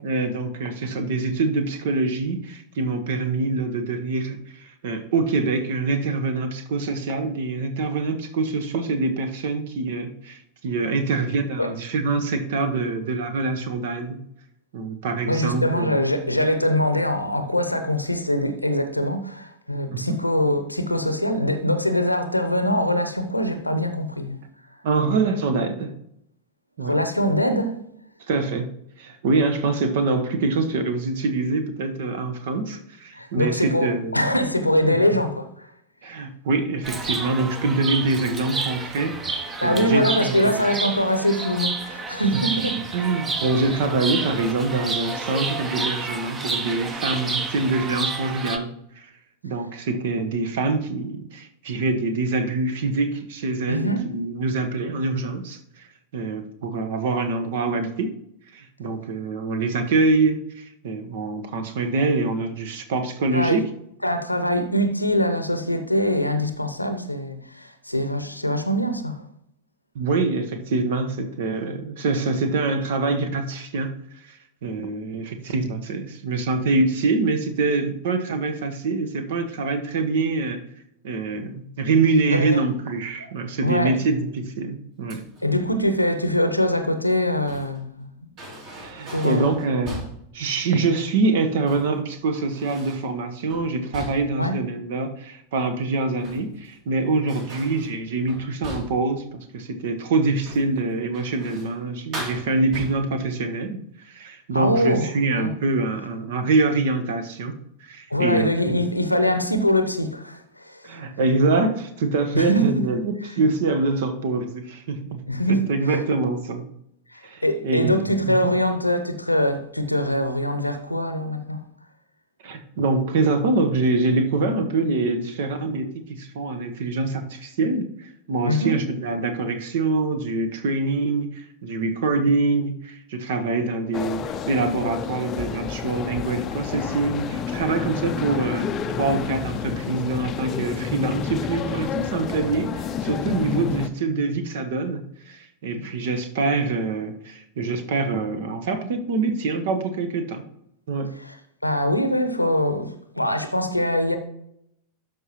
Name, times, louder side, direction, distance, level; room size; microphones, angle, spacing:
voice 1, 0.0-14.2 14.7-16.2 19.7-20.2 24.8-25.9 26.8-27.0 28.3-28.7 29.0-34.2 34.9-35.0 36.0-40.6 42.3-42.4 42.9-48.7 49.0-49.1 49.4-55.9 56.1-58.1 58.5-63.6 69.9-74.0 74.2-80.6 81.0-85.2 88.7-90.1 90.3-107.5 107.8-108.8 110.8-115.2 115.5-116.6 117.2-118.5 122.4-138.7 139.0-150.4 150.9-151.1, right 3 dB, 55° right, 1.1 m, -25 dB
voice 2, 15.3-24.4 26.8-27.8 33.1-35.7 39.6-42.9 53.7-54.0 63.3-63.6 64.0-69.2 82.3-82.6 83.6-83.9 85.4-88.1 89.1-89.6 94.4-94.5 104.5-105.5 108.1-110.8 112.3-112.8 115.3-116.0 117.1-121.6 128.4-128.8 151.2-151.3 151.6-154.2, equal, 85° left, 0.8 m, -23 dB
Chirp tweet, 36.8-48.6, right 3 dB, 20° right, 0.9 m, -30 dB
sound 1, 85.1-85.5 87.1-87.8 88.4-90.3 91.4-92.0 92.3-93.1 93.5-94.5 96.0-96.7 97.3-99.1 100.4-100.8 101.1-101.8 102.1-103.2, equal, 40° right, 2.6 m, -39 dB
sound 2, 133.9-143.9, left 7 dB, 30° left, 0.5 m, -30 dB
12.5 x 5.3 x 3.0 m
figure-of-eight pair, 90°, 0 cm